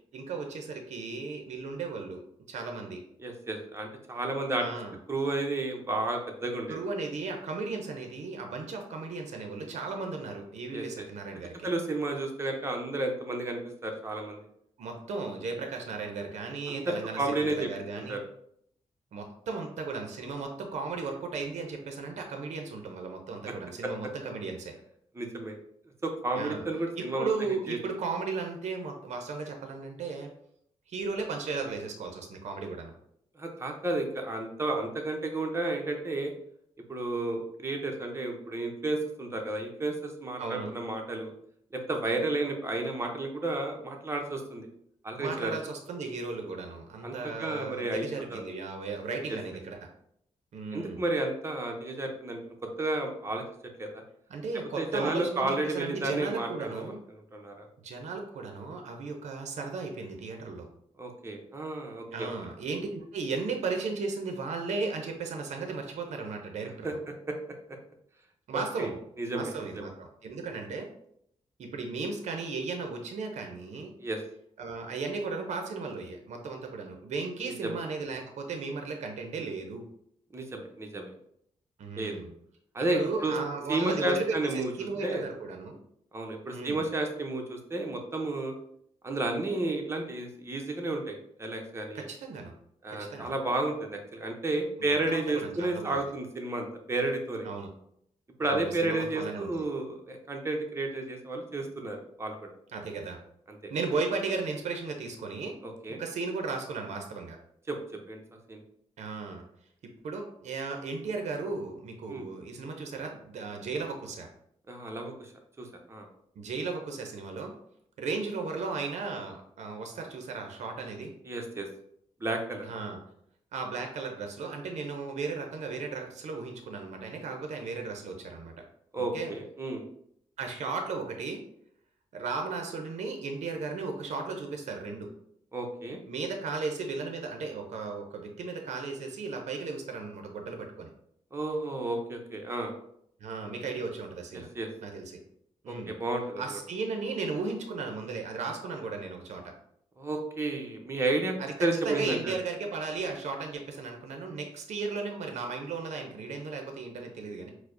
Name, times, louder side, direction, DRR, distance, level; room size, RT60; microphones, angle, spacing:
voice 1, 0.1-2.2 2.5-3.0 4.6-5.0 6.7-11.7 14.8-18.2 19.1-24.7 26.4-26.6 27.0-30.3 30.9-32.9 40.4-40.7 45.2-49.9 50.5-51.0 54.3-57.0 57.8-60.7 62.1-67.0 68.5-69.0 69.3-70.9 71.6-73.9 74.6-79.8 81.8-82.3 82.9-85.8 86.5-86.8 91.9-92.5 92.9-93.3 94.8-96.0 97.4-97.7 98.4-99.6 102.7-103.2 103.7-105.5 106.0-107.4 109.0-109.4 110.0-114.3 116.4-117.5 118.0-121.1 122.6-123.0 123.5-128.6 129.0-129.3 130.4-131.4 132.1-135.1 136.1-140.9 143.2-144.5 144.8-145.2 145.6-145.9 146.4-149.5 151.4-157.5, right 4 dB, 75° right, 4 dB, 0.5 m, -35 dB
voice 2, 3.2-4.6 5.1-6.8 10.7-10.8 11.6-14.4 16.7-17.7 18.0-18.2 23.5-23.6 25.1-25.6 26.0-27.3 27.7-27.8 33.4-36.3 36.9-41.3 41.7-44.7 45.0-45.6 47.0-48.5 50.7-52.4 52.8-53.4 53.8-54.0 54.8-56.9 57.3-57.7 61.0-62.3 66.8-66.9 68.5-68.9 69.2-69.8 74.0-74.2 77.4-77.8 80.3-81.1 82.0-82.1 82.7-83.4 83.7-84.7 85.0-85.2 86.1-88.5 89.0-92.1 92.8-97.5 98.4-102.5 103.5-103.7 105.6-106.0 107.7-107.8 108.1-108.2 108.5-108.6 112.1-112.3 114.7-115.3 115.6-116.1 121.2-121.7 122.2-122.7 128.9-129.8 135.5-136.0 141.3-142.7 144.3-144.7 145.7-146.4 150.0-151.3 151.6-152.4, right 2 dB, 20° right, 2 dB, 0.6 m, -32 dB
4.6 x 2.0 x 2.5 m, 0.70 s
cardioid pair, 90°, 12 cm